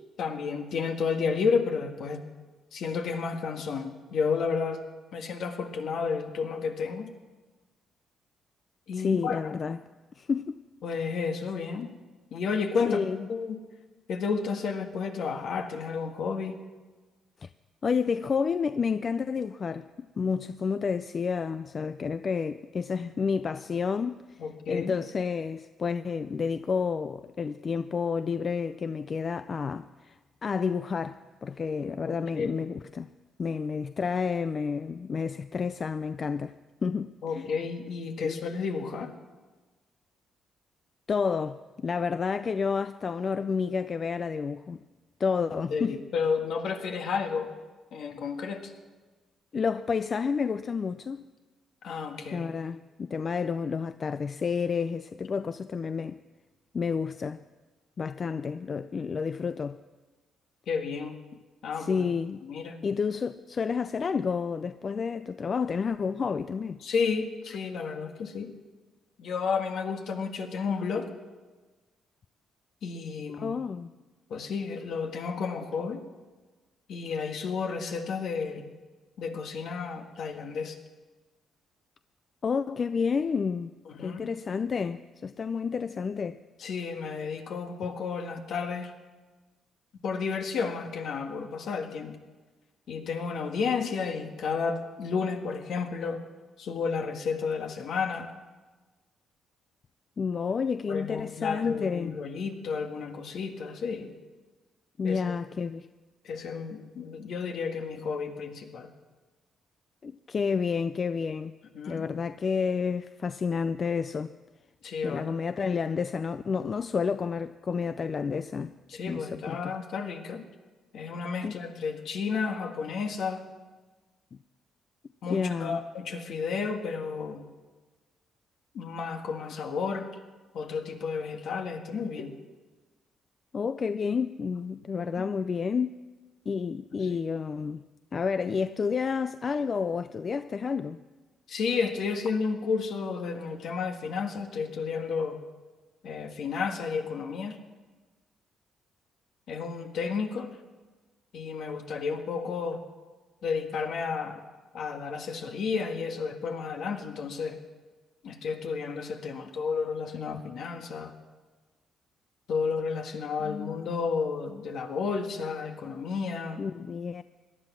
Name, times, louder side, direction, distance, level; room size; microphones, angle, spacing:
voice 1, 0.2-2.2 2.7-4.8 5.1-7.1 8.9-9.6 10.8-11.9 12.3-13.0 13.3-13.6 14.1-16.5 24.4-24.9 32.1-32.6 37.2-39.1 45.7-47.5 47.9-48.7 51.8-52.5 60.7-61.2 61.6-62.0 62.4-62.8 66.8-68.6 69.2-71.1 72.8-73.5 74.3-76.1 76.9-78.7 79.2-80.8 83.9-84.3 86.6-88.9 90.0-92.2 92.9-96.2 96.6-98.3 100.9-104.1 105.0-105.4 106.2-108.9 111.7-112.1 114.8-115.3 118.9-120.5 120.9-123.4 125.2-127.5 128.7-130.1 130.5-132.4 135.0-135.3 136.9-137.1 141.5-145.4 146.0-147.6 149.5-150.5 151.3-152.8 153.4-154.4 154.7-157.6 158.2-161.1 162.5-166.6, left 5 dB, 70° left, 1.7 m, -32 dB
voice 2, 9.0-9.8 10.2-10.6 12.9-13.2 17.4-17.5 17.8-19.9 20.2-30.2 30.4-33.1 33.4-36.5 36.8-37.4 38.2-38.4 41.1-44.8 45.2-46.0 49.5-51.2 52.3-56.2 56.7-57.4 58.0-59.8 61.8-62.5 62.8-66.8 73.4-73.9 82.4-83.7 84.0-86.4 100.2-102.1 105.0-105.9 110.0-111.5 111.9-114.3 115.0-118.8 119.1-119.7 121.4-121.6 125.3-125.8 133.5-136.0 136.5-137.9 138.1-141.0 163.4-163.9 166.6-167.2, left 5 dB, 45° left, 0.4 m, -30 dB
18.0 x 11.5 x 6.1 m
cardioid pair, 90°, 0 cm